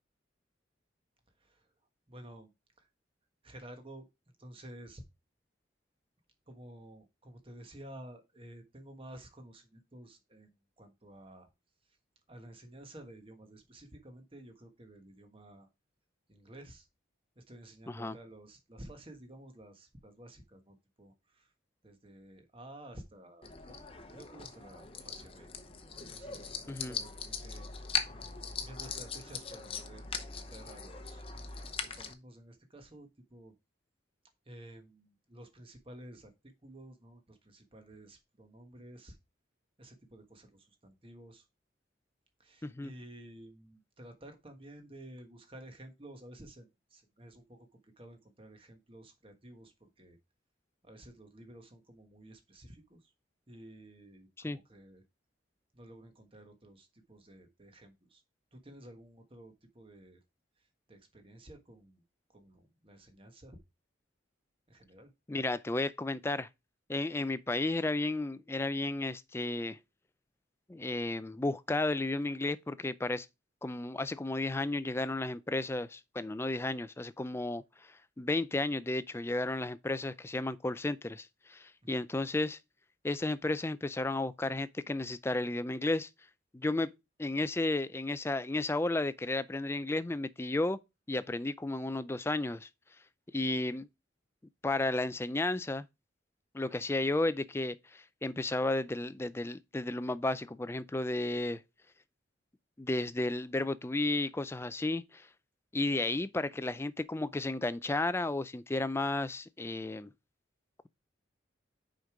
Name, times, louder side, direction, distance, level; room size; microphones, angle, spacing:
voice 1, 1.4-1.7 2.1-2.5 2.8-2.9 3.4-5.0 6.5-11.5 11.8-12.0 12.3-15.7 16.3-16.9 17.3-21.5 21.8-23.8 24.1-25.5 25.9-27.7 28.5-31.2 31.6-33.5 34.4-39.2 39.8-41.5 42.4-50.2 50.8-53.1 53.5-55.0 55.7-58.2 58.5-60.2 60.6-62.0 62.3-63.6 64.7-65.1 81.8-82.0, right 1 dB, 30° right, 1.4 m, -52 dB
sound 1, 23.4-32.1, left 5 dB, 30° left, 0.8 m, -40 dB
voice 2, 65.3-66.5 66.9-69.8 70.7-73.3 73.6-82.6 83.0-86.1 86.5-86.9 87.2-90.8 91.1-92.7 93.3-93.9 94.6-95.8 96.5-101.6 102.8-105.3 105.7-110.1, left 2 dB, 15° left, 0.3 m, -33 dB
6.5 x 5.1 x 4.8 m
head